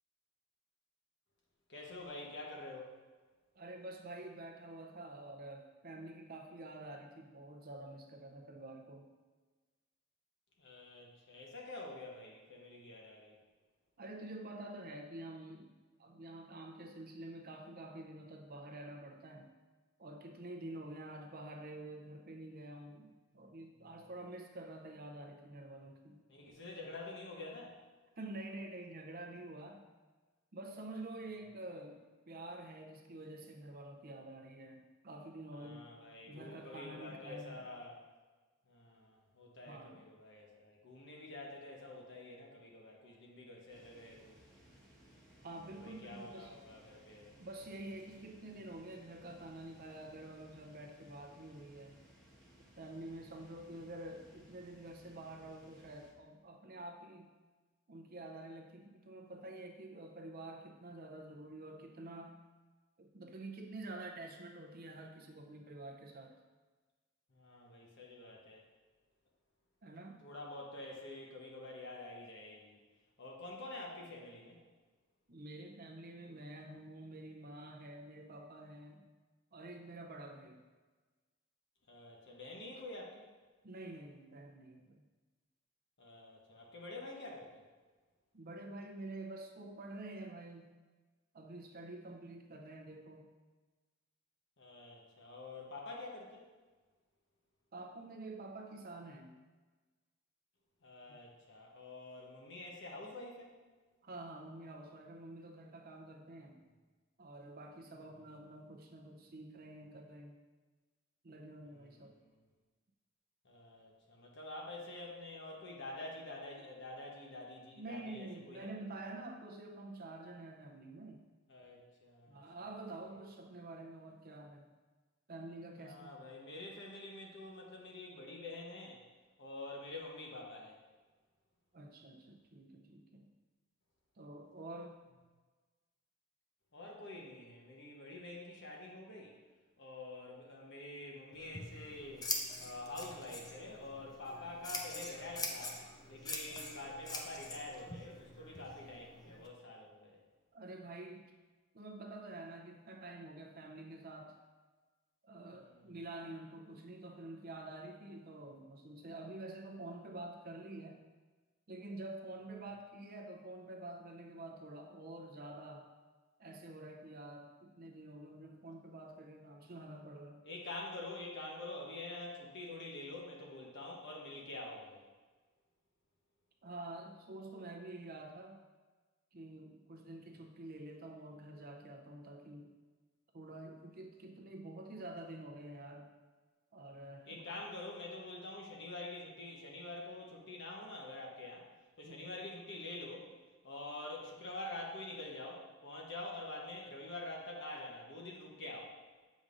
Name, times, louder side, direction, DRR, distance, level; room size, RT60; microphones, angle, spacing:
voice 1, 1.7-3.0 10.6-13.4 23.3-23.5 26.3-27.8 35.5-38.0 38.7-44.4 45.8-47.3 67.3-68.7 70.2-72.8 73.2-74.6 81.9-83.2 86.0-87.6 94.6-96.4 100.8-103.6 108.0-108.1 111.7-112.4 113.4-118.7 121.5-122.4 125.8-129.0 129.4-130.8 136.7-139.4 139.8-142.3 142.6-145.8 146.1-150.2 155.5-155.9 170.4-175.0 187.3-191.7 192.0-193.3 193.6-198.9, left 2 dB, 60° left, -1 dB, 1.1 m, -47 dB
voice 2, 3.6-9.1 14.0-19.5 20.0-26.2 28.2-29.8 30.5-35.9 36.3-37.7 39.7-40.0 45.4-46.5 47.4-52.0 52.8-57.3 57.9-62.4 63.0-66.4 69.8-70.2 75.3-79.1 79.5-80.6 83.6-85.0 88.3-90.7 91.3-93.3 97.7-99.3 104.0-106.6 107.2-110.3 111.2-112.1 117.8-121.2 122.3-124.7 125.3-126.1 131.7-133.3 134.2-134.9 150.5-151.2 151.7-154.4 155.2-161.0 161.7-165.8 166.4-170.4 176.6-178.6 179.3-182.7 183.3-186.1 186.7-187.6 192.0-192.3, right 2 dB, 45° right, 3 dB, 0.6 m, -48 dB
sound 1, 43.7-56.1, equal, 5° left, 1.5 m, -62 dB
Scissors, 141.3-149.5, left 2 dB, 20° left, 0.5 m, -44 dB
7.3 x 5.1 x 2.6 m, 1.3 s
head